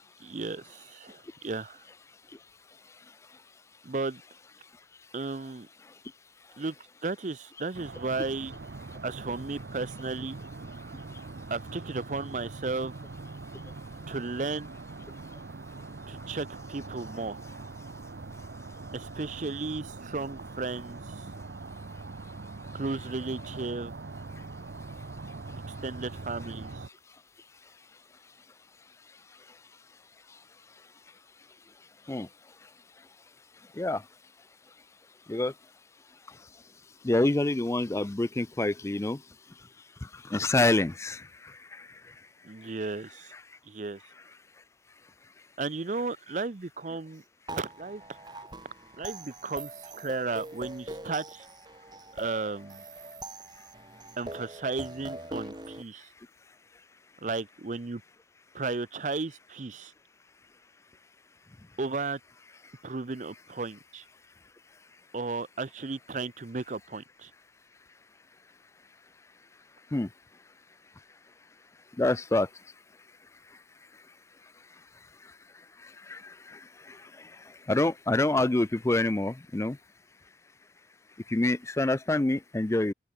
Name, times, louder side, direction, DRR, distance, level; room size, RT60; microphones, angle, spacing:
voice 1, 0.2-1.8 3.8-4.2 5.1-5.7 6.6-6.7 7.0-8.5 9.0-10.4 11.5-12.9 14.1-14.7 16.1-17.4 18.9-21.3 22.7-23.9 25.7-26.9 42.4-43.3 43.7-44.0 45.6-47.2 47.5-48.0 49.0-51.5 52.1-52.8 54.2-56.1 57.2-58.0 58.5-59.9 61.8-62.2 62.8-64.0 65.1-67.3, right 3 dB, 45° right, 0.6 m, -34 dB
sound 1, 7.7-26.9, right 3 dB, 75° right, 0.8 m, -42 dB
voice 2, 37.0-39.2 40.3-41.2 69.9-70.1 72.0-72.5 76.1-76.2 77.7-79.8 81.3-82.9, left 2 dB, 15° left, 0.4 m, -26 dB
sound 2, 47.5-55.8, right 2 dB, 25° right, 4.8 m, -43 dB
open air
head